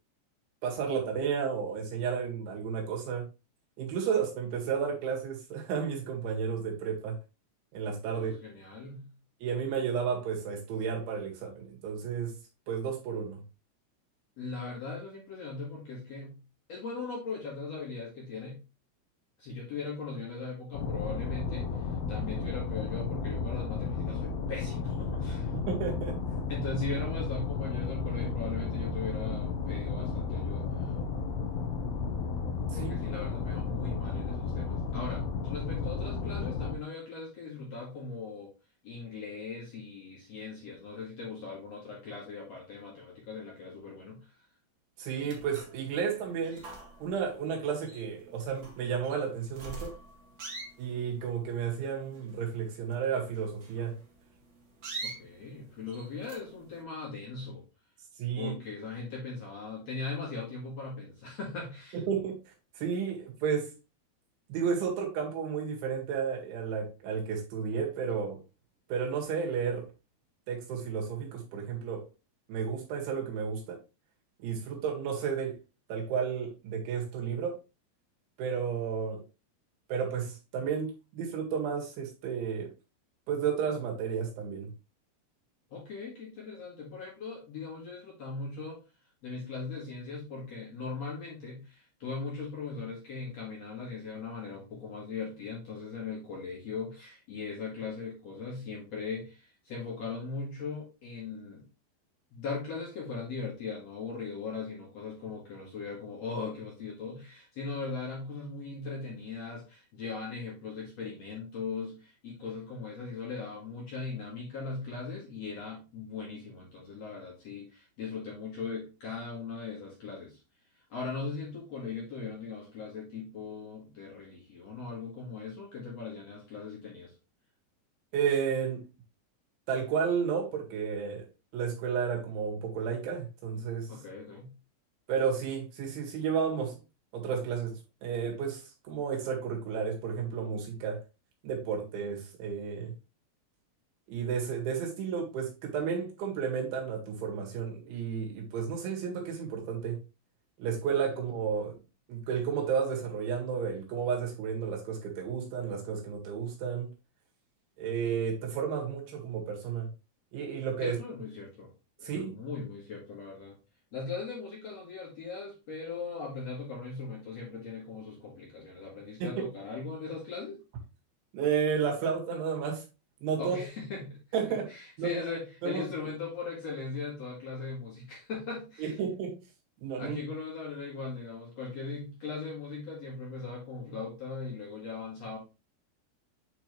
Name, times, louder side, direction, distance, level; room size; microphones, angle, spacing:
voice 1, 0.6-3.3 3.8-7.2 7.7-8.3 9.4-12.4 12.7-13.4 25.5-26.2 32.8-32.9 45.0-46.6 47.0-49.9 50.8-54.0 58.2-58.5 61.9-63.8 64.5-68.4 68.9-69.9 70.5-72.1 72.5-73.8 74.4-75.6 75.9-77.6 78.4-79.2 79.9-82.7 83.3-84.7 128.1-128.9 129.7-131.3 131.5-133.9 135.1-136.8 137.1-141.0 141.4-142.9 144.1-150.0 150.6-151.8 152.1-156.9 157.8-159.9 160.3-161.0 162.0-162.3 169.2-169.3 171.3-172.9 173.2-173.6 174.3-174.7 175.0-175.1 175.6-175.8 178.8-179.4 179.8-180.2, right 7 dB, 80° right, 4.4 m, -32 dB
voice 2, 8.1-9.2 14.4-16.4 16.7-18.6 19.4-25.5 26.5-30.9 32.7-38.5 38.8-44.3 55.0-57.6 58.4-62.0 85.7-88.8 89.2-101.6 102.3-120.4 120.9-127.1 133.9-134.5 160.8-161.7 162.0-163.6 163.9-170.6 173.4-179.0 180.0-185.4, left 4 dB, 50° left, 2.3 m, -39 dB
sound 1, 20.7-36.7, left 5 dB, 75° left, 2.7 m, -33 dB
sound 2, 45.1-56.8, right 3 dB, 65° right, 1.2 m, -46 dB
8.8 x 4.5 x 3.2 m
omnidirectional pair, 5.3 m